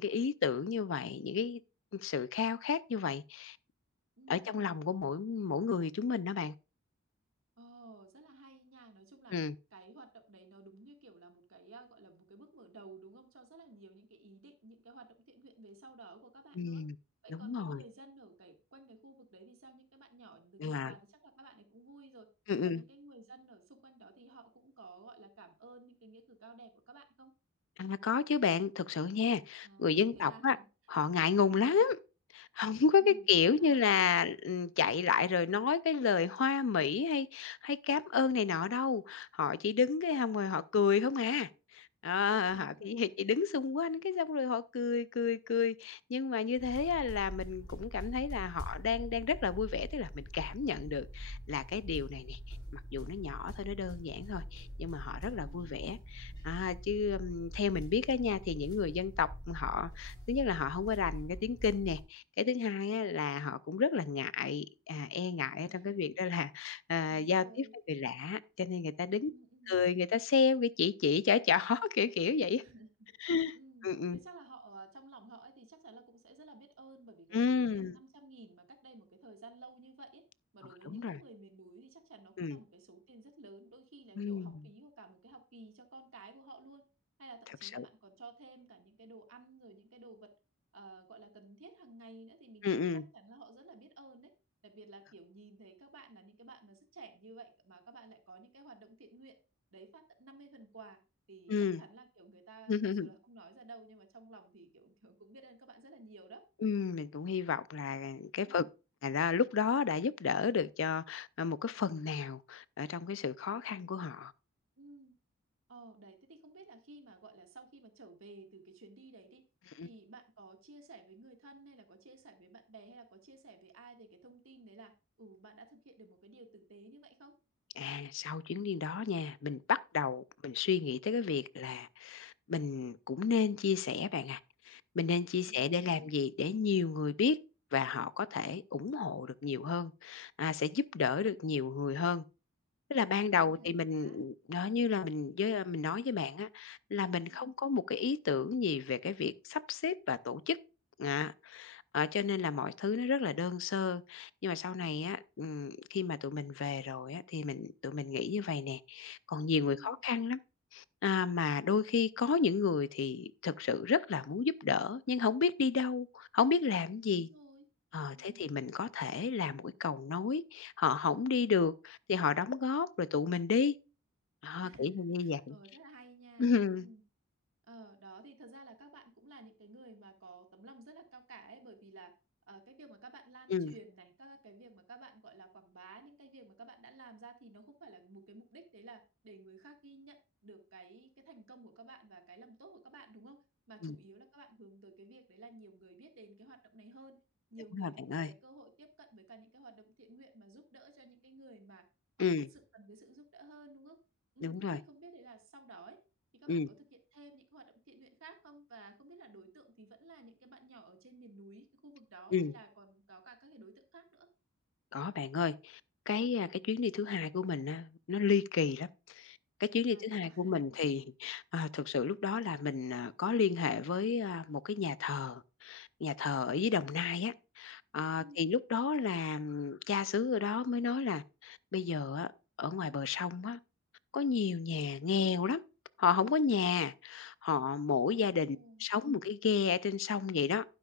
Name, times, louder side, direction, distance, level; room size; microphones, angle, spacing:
voice 1, 0.0-1.6 1.9-3.6 4.3-6.5 9.3-9.5 16.6-16.9 17.3-17.8 20.6-20.9 22.5-22.8 27.8-30.6 30.9-32.0 32.3-41.5 41.7-52.6 52.9-69.3 69.7-72.6 73.2-73.6 73.8-74.2 77.3-78.0 80.9-81.2 82.4-82.6 84.2-84.6 87.6-87.9 92.6-93.0 101.5-101.8 102.7-103.1 106.6-108.6 109.0-114.3 119.8-119.9 127.8-134.4 134.7-137.4 137.7-142.2 142.9-150.6 151.0-160.4 160.7-167.3 167.9-173.7 174.4-175.6 176.4-176.9 183.5-183.7 193.8-194.0 197.7-198.3 202.2-202.5 204.4-204.8 206.5-206.7 212.3-212.5 214.9-215.8 216.1-232.3 232.6-233.6 234.1-235.6 236.0-240.6, left 6 dB, 65° left, 0.4 m, -32 dB
voice 2, 4.2-4.7 7.6-9.4 9.7-16.8 17.2-22.3 22.6-27.3 29.6-30.7 31.5-31.8 33.0-33.8 42.4-42.8 55.4-55.7 65.7-66.0 67.1-67.7 69.3-69.8 72.6-72.9 73.2-80.2 80.5-86.8 87.2-90.3 90.7-94.3 94.6-99.4 99.7-101.0 101.3-106.4 108.4-108.7 114.8-115.2 115.7-119.4 119.8-124.9 125.2-127.3 135.5-136.1 143.2-144.2 147.2-147.5 159.7-160.0 167.1-167.6 168.1-168.4 174.6-176.5 176.8-177.0 177.7-182.1 182.5-193.4 193.7-197.2 197.5-201.8 202.2-204.0 204.4-206.0 206.4-206.8 207.1-214.3 219.9-220.6 228.2-228.5 238.0-238.8, right 3 dB, 80° right, 1.8 m, -54 dB
sound 1, 46.6-62.0, equal, 20° left, 3.7 m, -44 dB
11.5 x 10.0 x 2.4 m
head